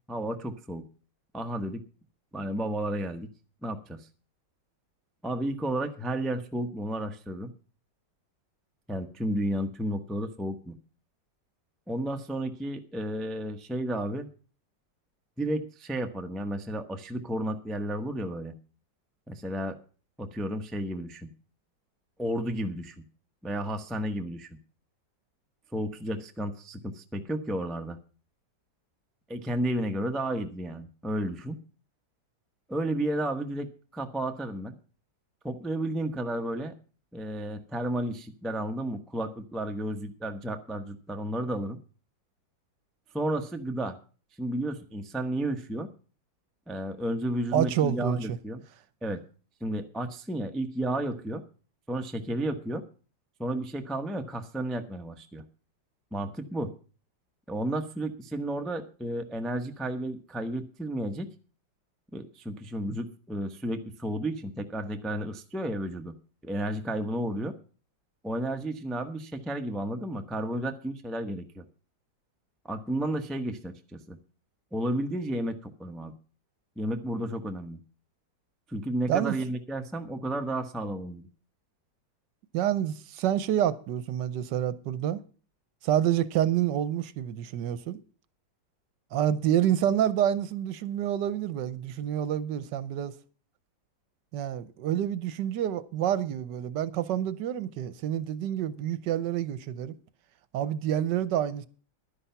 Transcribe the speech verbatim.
Hava çok soğuk. Aha dedik. Hani babalara geldik. Ne yapacağız? Abi ilk olarak her yer soğuk mu onu araştırdım. Yani tüm dünyanın tüm noktaları soğuk mu? Ondan sonraki eee şey de abi direkt şey yaparım ya mesela aşırı korunaklı yerler olur ya böyle. Mesela atıyorum şey gibi düşün. Ordu gibi düşün. Veya hastane gibi düşün. Soğuk sıcak sıkıntısı, sıkıntısı pek yok ya oralarda. E kendi evine göre daha iyidir yani. Öyle düşün. Öyle bir yere abi direkt kapağı atarım ben. Toplayabildiğim kadar böyle e, termal işlikler aldım mı? Kulaklıklar, gözlükler, cartlar, cırtlar onları da alırım. Sonrası gıda. Şimdi biliyorsun insan niye üşüyor? E, önce Aç vücudundaki olduğu yağı için. yakıyor. Evet. Şimdi açsın ya ilk yağı yakıyor. Sonra şekeri yakıyor. Sonra bir şey kalmıyor ya kaslarını yakmaya başlıyor. Mantık bu. E, ondan sürekli senin orada e, enerji kaybe kaybettirmeyecek. E, Çünkü şimdi vücut e, sürekli soğuduğu için tekrar tekrar hani ısıtıyor ya vücudu. Enerji kaybına uğruyor. O enerji için abi bir şeker gibi anladın mı? Karbonhidrat gibi şeyler gerekiyor. Aklımdan da şey geçti açıkçası. Olabildiğince yemek toplarım abi. Yemek burada çok önemli. Çünkü ne kadar Yani yemek yersem o kadar daha sağlam olurum. yani sen şeyi atlıyorsun bence Serhat burada. Sadece kendin olmuş gibi düşünüyorsun. Aa, diğer insanlar da aynısını düşünmüyor olabilir belki. Düşünüyor olabilir. Sen biraz yani öyle bir düşünce va- var gibi böyle. Ben kafamda diyorum ki senin dediğin gibi büyük yerlere göç ederim. Abi diğerleri de aynı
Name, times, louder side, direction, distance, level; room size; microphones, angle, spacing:
voice 1, 0.1-0.8 1.3-1.8 2.3-3.3 3.6-4.1 5.2-7.5 8.9-10.8 11.9-14.3 15.4-18.5 19.3-19.8 20.2-21.3 22.2-22.9 23.4-24.5 25.7-28.0 29.3-31.6 32.7-34.7 35.4-36.7 37.1-41.8 43.1-44.0 44.4-45.9 46.7-48.6 49.0-49.2 49.6-51.4 51.9-52.8 53.4-55.4 56.1-56.7 57.5-61.3 62.1-66.1 66.4-67.5 68.2-71.6 72.6-74.2 74.7-76.1 76.8-77.8 78.7-81.3, right 1 dB, ahead, 0.4 m, -32 dB
voice 2, 47.5-48.4 79.1-79.4 82.5-85.2 85.8-88.0 89.1-93.1 94.3-99.9 100.5-101.7, right 10 dB, 70° right, 1.3 m, -28 dB
11.0 x 10.0 x 5.6 m
omnidirectional pair, 2.0 m